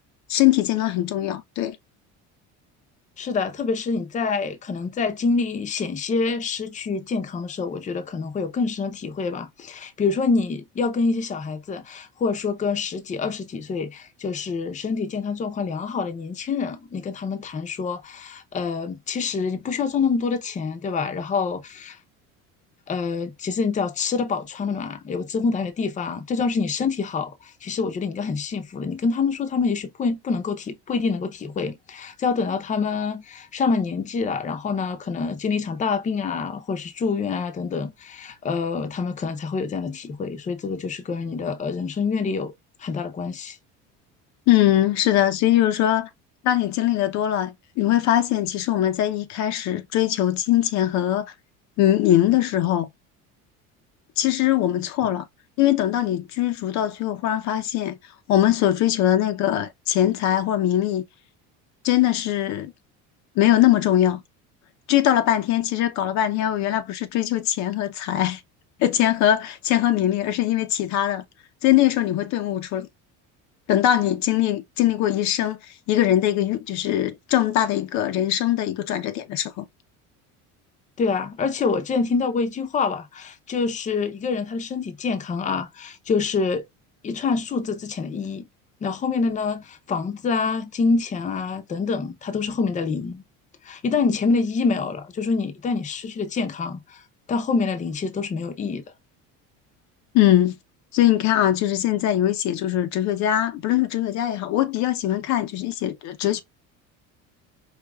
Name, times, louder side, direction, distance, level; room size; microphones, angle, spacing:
voice 1, 0.3-1.8 44.5-46.1 46.4-51.3 51.8-52.9 54.2-55.2 55.6-58.0 58.3-61.0 61.8-62.7 63.4-64.2 64.9-68.4 68.8-71.2 71.6-72.9 73.7-75.6 75.9-79.6 100.1-100.5 100.9-106.4, left 12 dB, 60° left, 0.6 m, -21 dB
voice 2, 3.2-22.0 22.9-42.5 42.8-43.6 81.0-86.7 87.0-88.5 88.8-93.2 93.6-97.0 97.3-98.8, left 4 dB, 25° left, 0.6 m, -26 dB
4.9 x 2.8 x 2.3 m
cardioid pair, 130°, 32 cm